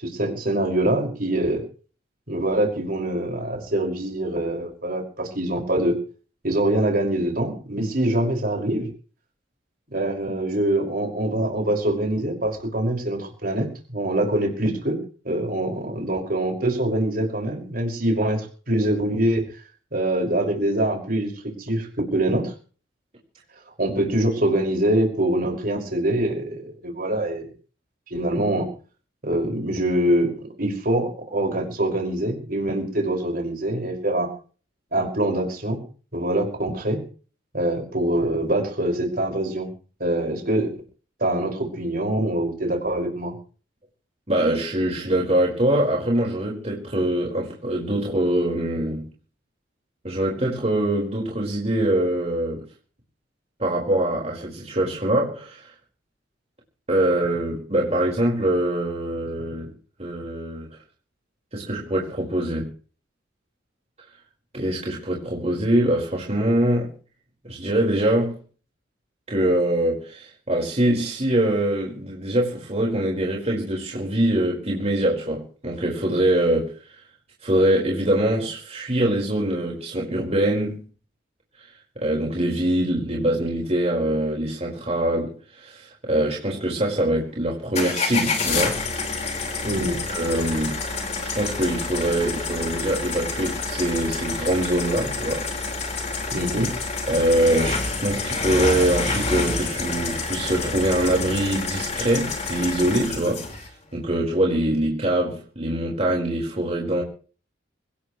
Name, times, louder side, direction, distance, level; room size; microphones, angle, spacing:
voice 1, 0.0-1.6 2.3-6.0 6.4-8.9 9.9-19.4 19.9-22.5 23.8-27.5 28.1-28.7 29.2-30.3 30.6-34.3 34.9-35.8 36.1-37.0 37.5-39.7 40.0-40.7 41.2-43.3 89.6-90.0 96.3-96.7, right 1 dB, 50° right, 5.9 m, -24 dB
voice 2, 44.3-49.1 50.0-52.6 53.6-55.6 56.9-59.7 60.0-60.7 61.5-62.7 64.5-66.9 67.4-68.4 69.3-76.7 77.4-80.8 82.0-88.8 90.1-90.8 91.3-95.5 97.1-103.5 103.9-107.0, right 1 dB, 35° right, 4.9 m, -23 dB
sound 1, 87.7-103.7, left 3 dB, 35° left, 4.9 m, -28 dB
25.5 x 17.5 x 3.3 m
head